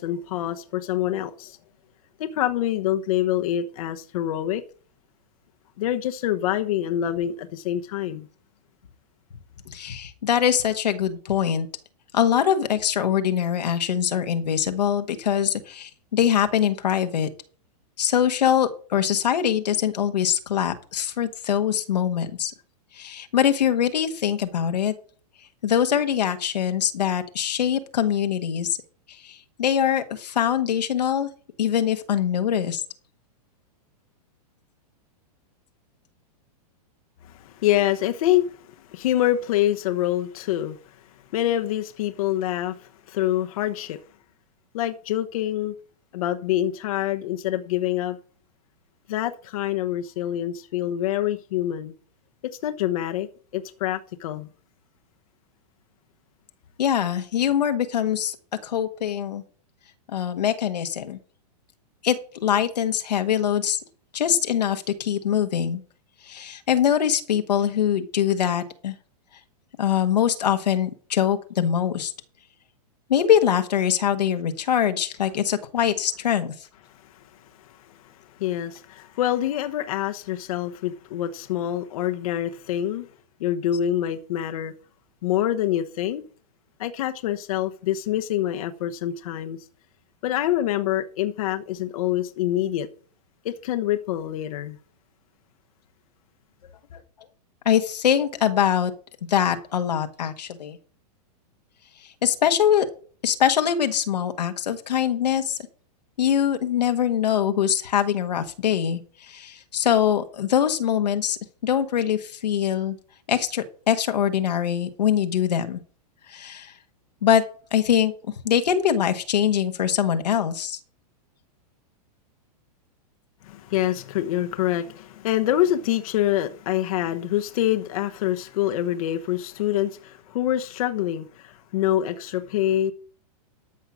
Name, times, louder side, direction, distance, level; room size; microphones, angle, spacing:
voice 1, 0.0-1.6 2.2-4.6 5.8-8.3 37.2-40.8 41.3-44.0 44.7-45.7 46.1-48.2 49.1-51.9 52.6-53.3 53.5-54.5 77.1-83.1 83.4-84.7 85.2-86.2 86.8-89.6 90.2-92.9 93.4-94.8 123.4-132.9, left 12 dB, 60° left, 1.1 m, -26 dB
voice 2, 9.7-11.7 12.1-17.3 18.0-22.5 22.9-24.9 25.6-28.8 29.1-31.3 31.6-32.8 56.8-58.3 58.6-59.4 60.1-61.2 62.0-62.2 62.4-63.8 64.1-65.8 66.2-68.9 69.8-72.1 73.1-76.7 97.6-98.9 99.3-100.8 102.2-102.9 103.2-105.6 106.2-113.0 113.3-115.8 116.3-116.7 117.2-117.4 117.7-118.1 118.4-120.8, left 9 dB, 85° left, 1.5 m, -23 dB
13.0 x 5.7 x 6.2 m
hypercardioid pair, 145°, 20 cm